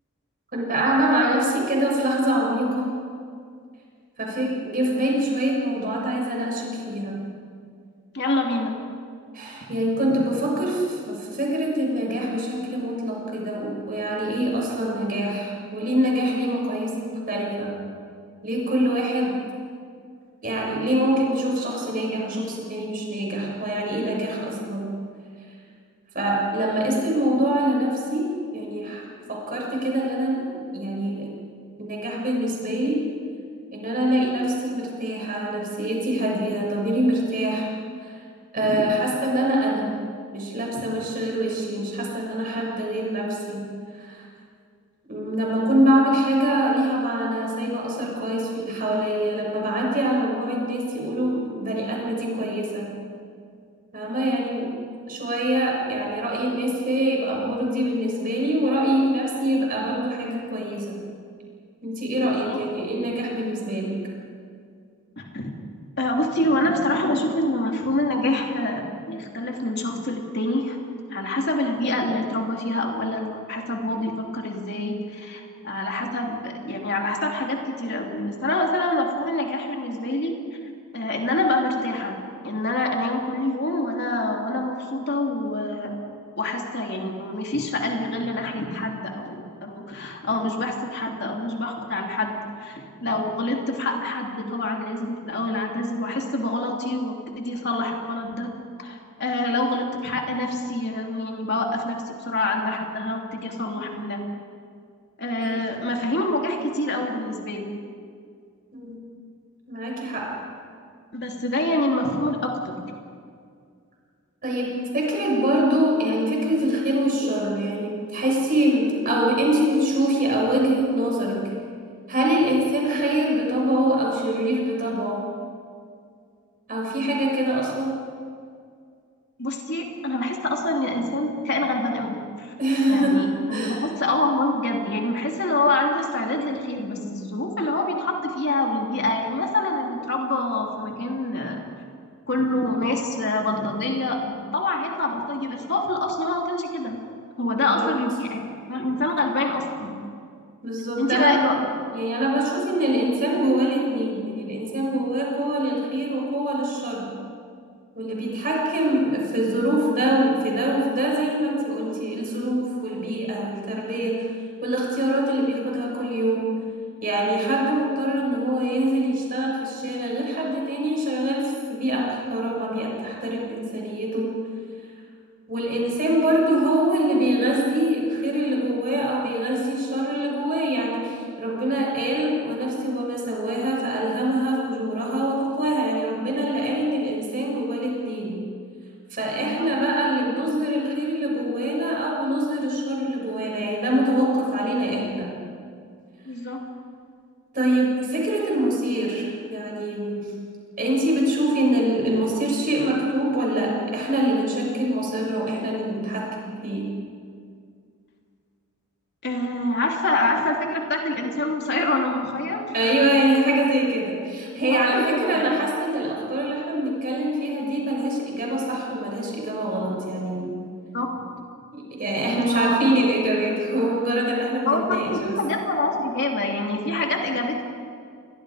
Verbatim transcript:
كنت قاعدة مع نفسي كده في لحظة عميقة، ففي جه في بالي شوية موضوعات عايزة أناقشك فيها. يلا بينا. يعني كنت بفكر في في فكرة النجاح بشكل مطلق كده، و- ويعني إيه أصلا نجاح، وليه النجاح ليه مقاييس مختلفة؟ ليه كل واحد، يعني ليه ممكن تشوف شخص ناجح وشخص تاني مش ناجح، ويعني إيه نجاح أصلا؟ فلما قست الموضوع على نفسي يعني ح- فكرت كده إن أنا يعني النجاح بالنسبة لي ان انا الاقي نفسي مرتاحة، نفسيتي هادية، ضميري مرتاح، أه حاسة ان انا انا مش لابسة وش غير وشي، مش حاسة ان انا حد غير نفسي. م، لما اكون بعمل حاجة ليها معنى، سايبة اثر كويس في اللي حواليا، لما بعدي على مجموعة ناس يقولوا بني ادمة دي كويسة. فاهمة يعني؟ شوية يعني رأي الناس فيا يبقى مرضي بالنسبة لي، ورأيي في نفسي يبقى برضو حاجة كويسة. انتي ايه رأيك؟ يعني ايه النجاح بالنسبة لك؟ آه، بصي، هو انا بصراحه بشوف ان مفهوم النجاح آه، بيختلف من شخص للتاني على حسب البيئه اللي اتربى فيها اولا، على حسب هو بيفكر ازاي، على حسب يعني على حسب حاجات كتير قوي. بس انا مثلا مفهوم النجاح بالنسبه لي آه، ان انا ابقى مرتاحه، ان انا انام كل يوم وانا وانا مبسوطه و وحاسه يعني مفيش في قلبي غل ناحيه حد، او او او مش بحسد حد، او مش بحقد على حد. لو غلطت في حق حد طبعا لازم في الأول أعتذر وأحس بغلطي وابتدي أصلح الغلط ده. آه لو غلطت في حق نفسي آه، يعني بوقف نفسي بسرعة عند حدها وابتدي أصلح من ده. آه مفاهيم النجاح كتير قوي بالنسبة لي، مم. معاكي حق. بس ده يعني المفهوم الأكتر. طيب فكرة برضو، يعني فكرة الخير والشر، يعني تحسي أو انتي بتشوفي أو وجهة نظرك، هل الإنسان خير بطبعه أو شرير بطبعه، أو في حاجة كده أصلا؟ بصي، أنا بحس أصلا إن الإنسان كائن غلبان قوي. يعني يعني بحس اه والله بجد، يعني بحس ان هو عنده استعداد للخير، بس الظروف اللي هو بيتحط فيها والبيئة، يعني مثلا اللي اتربى في مكان كله ناس بلطجية بالطبع هيطلع بلطجي، بس هو في الأصل هو ما كانش كده. هو ده أثر بالظبط. البيئة، يعني هو الإنسان غلبان أصلا. بالظبط. انت بقى ايه أنا رأيك؟ يعني أنا بشوف إن الإنسان جواه الاتنين، يعني الإنسان جواه قوة للخير وقوة للشر، واللي بيتحكم في الظروف ده وفي ده وفي ده زي ما انتي قلتي الظروف والبيئة والتربية والاختيارات اللي بياخدها كل يوم. يعني حد مضطر ان هو ينزل يشتغل في الشارع، غير حد تاني شغال في بيئة محترمة، بيئة بتحترم إنسانيته. والإنسان برضو هو اللي بيغذي الخير اللي جواه أو بيغذي الشر اللي جواه. يعني ربنا قال ونفس وما سواها فألهمها فجورها وتقواها، يعني ربنا اللي قال إن الإنسان جواه الاتنين. فاحنا بقى اللي بنظهر الخير اللي جوانا او بنظهر الشر اللي جوانا، يعني ده متوقف علينا احنا. بالظبط. طيب فكرة المصير، يعني انتي بتشوفي ان ال- المصير شيء مكتوب، ولا احنا اللي بنشكل مصيرنا واحنا اللي بنتحكم فيه؟ آه عارفة عارفة الفكرة بتاعت الإنسان مسير ولا مخير؟ ايوه، يعني حاجة زي كده. هي على فكرة انا حاسة ان الافكار اللي احنا بنتكلم فيها دي ملهاش اجابة صح وملهاش اجابة غلط يعني. بالظبط. يعني احنا مش عارفين الاجابات هو مجرد ان احنا هو في بنتناقش في بس. حاجات ملهاش إجابة، يعني في حاجات إجابتها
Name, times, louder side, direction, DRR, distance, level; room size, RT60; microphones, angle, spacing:
voice 1, 0.5-2.9 4.2-7.2 9.3-17.8 18.4-19.3 20.4-24.9 26.1-28.3 28.5-31.3 31.8-33.0 33.7-37.7 38.5-39.9 40.3-43.6 44.0-44.2 45.1-52.9 53.9-54.7 55.1-61.0 61.8-64.0 103.8-103.9 105.4-105.6 108.7-109.0 109.7-110.3 114.4-121.4 122.1-125.2 126.7-127.9 132.6-133.2 133.5-133.8 147.4-147.9 150.6-151.5 151.9-157.1 157.9-164.3 164.6-166.5 167.0-174.3 175.5-188.4 189.1-195.3 197.5-200.3 200.8-206.9 212.7-220.5 221.7-225.4, right 1 dB, 40° right, -2 dB, 6.8 m, -24 dB
voice 2, 8.1-8.8 10.1-10.2 38.7-38.9 40.8-40.9 62.2-62.6 65.2-65.5 66.0-70.8 71.1-80.3 80.9-82.2 82.4-85.9 86.4-98.5 98.8-102.0 102.3-104.2 105.2-107.7 111.1-112.8 129.4-132.5 132.8-141.6 142.3-147.0 147.4-149.9 151.0-151.6 189.4-189.7 196.2-196.6 209.2-213.1 214.7-215.0 215.3-215.4 220.9-221.1 222.2-222.9 224.6-227.7, left 2 dB, 50° left, 1 dB, 3.0 m, -26 dB
30.0 x 22.0 x 5.0 m, 2.2 s
head